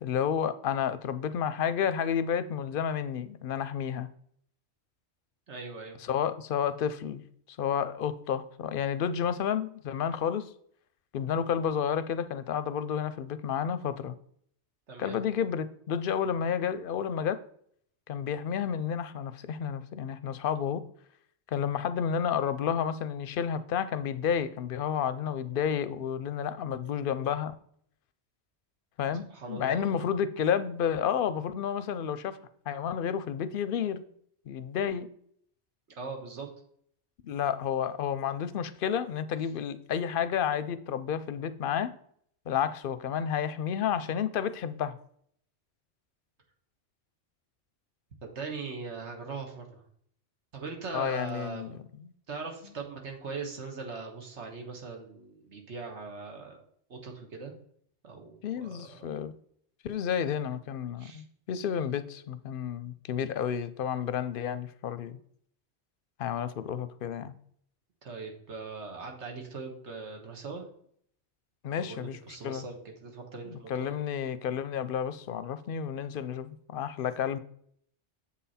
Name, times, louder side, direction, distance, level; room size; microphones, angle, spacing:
voice 1, 0.0-4.1 6.0-7.2 7.6-10.5 11.1-14.2 15.0-17.4 18.1-20.8 21.5-27.5 29.0-32.4 32.7-34.0 34.5-35.1 37.2-41.9 42.5-45.0 50.9-52.1 58.4-59.3 59.8-65.2 66.2-67.3 71.6-72.2 72.4-72.7 73.5-77.4, left 8 dB, 60° left, 0.7 m, -31 dB
voice 2, 5.5-6.0 14.9-15.2 29.3-30.1 36.0-36.5 48.2-49.8 50.5-51.7 52.3-56.6 56.9-57.5 58.0-59.1 61.0-61.2 68.0-70.6 71.8-74.0, right 4 dB, 75° right, 1.6 m, -40 dB
7.5 x 5.7 x 4.2 m
omnidirectional pair, 1.2 m